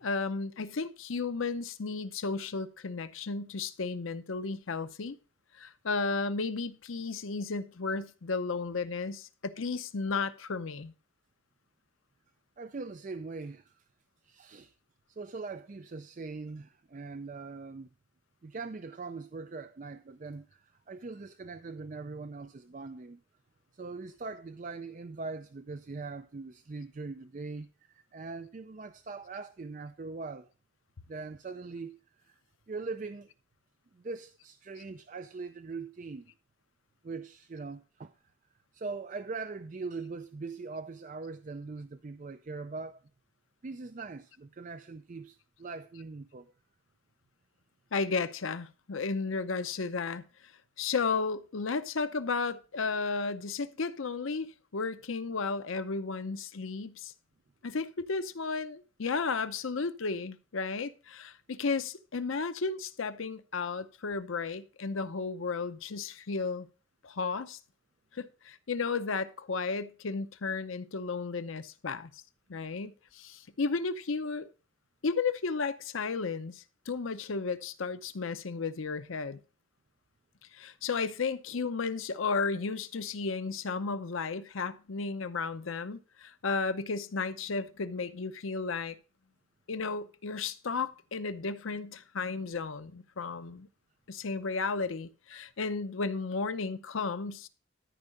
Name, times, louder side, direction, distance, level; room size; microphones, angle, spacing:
voice 1, 0.0-5.2 5.5-10.9 47.9-50.2 50.8-57.1 57.6-66.7 67.0-67.6 68.1-72.2 72.5-74.5 75.0-79.4 80.5-89.0 89.7-93.7 94.1-97.5, left 4 dB, 80° left, 0.7 m, -33 dB
voice 2, 12.6-13.8 14.2-14.7 15.1-17.9 18.4-23.2 23.7-30.5 31.1-32.4 32.7-33.3 33.9-36.3 37.0-38.1 38.7-43.0 43.6-46.5 95.3-95.4, right 4 dB, 40° right, 0.4 m, -41 dB
13.0 x 4.7 x 5.2 m
head